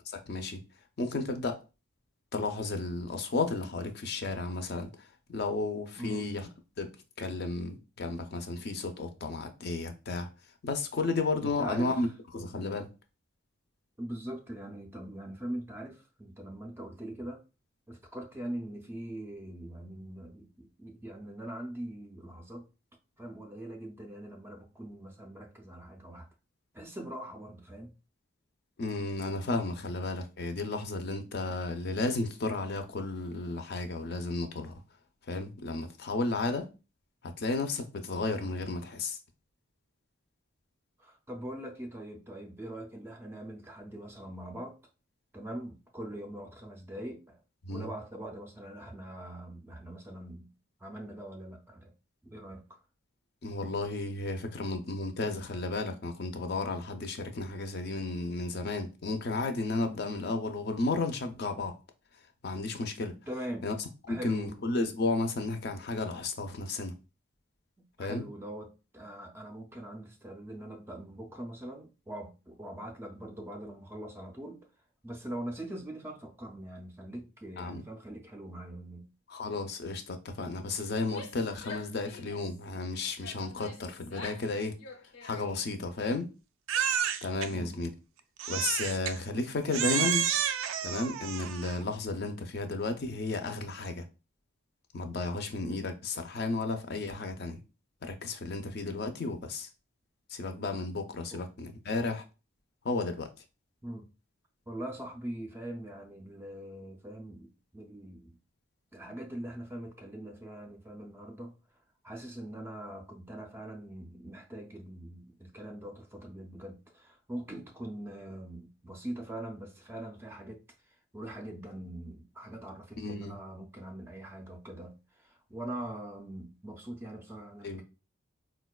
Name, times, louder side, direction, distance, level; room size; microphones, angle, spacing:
voice 1, 0.1-0.6 1.0-1.6 2.3-4.9 5.3-6.5 6.8-6.9 7.2-10.3 10.6-12.1 12.3-12.9 28.8-34.7 35.3-36.7 37.2-39.2 47.6-47.9 53.4-61.8 62.4-63.1 63.6-63.7 64.1-66.9 68.0-68.2 77.6-77.8 79.3-84.8 85.2-86.3 87.2-87.9 88.5-90.3 90.8-94.1 94.9-97.6 98.0-99.7 100.3-102.2 102.8-103.3 123.0-123.3 127.6-127.8, left 3 dB, 50° left, 0.4 m, -33 dB
voice 2, 5.9-6.3 11.4-12.1 12.4-12.5 14.0-17.4 17.9-22.7 23.2-26.3 26.7-27.9 41.0-44.8 45.3-47.4 47.7-50.5 50.8-51.9 52.2-52.8 63.3-63.7 64.1-64.6 67.8-74.7 75.0-79.1 86.0-86.2 87.5-87.8 101.3-101.4 103.8-104.1 104.7-108.4 108.9-111.6 112.0-127.8, right 1 dB, 10° right, 0.3 m, -42 dB
Female speech woman speaking / Yell, 81.0-82.6 83.2-84.5 84.8-85.8, left 3 dB, 85° left, 0.7 m, -46 dB
Crying sobbing, 86.7-87.5 88.4-89.2 89.7-91.8, right 9 dB, 85° right, 0.3 m, -30 dB
4.3 x 2.2 x 2.2 m
head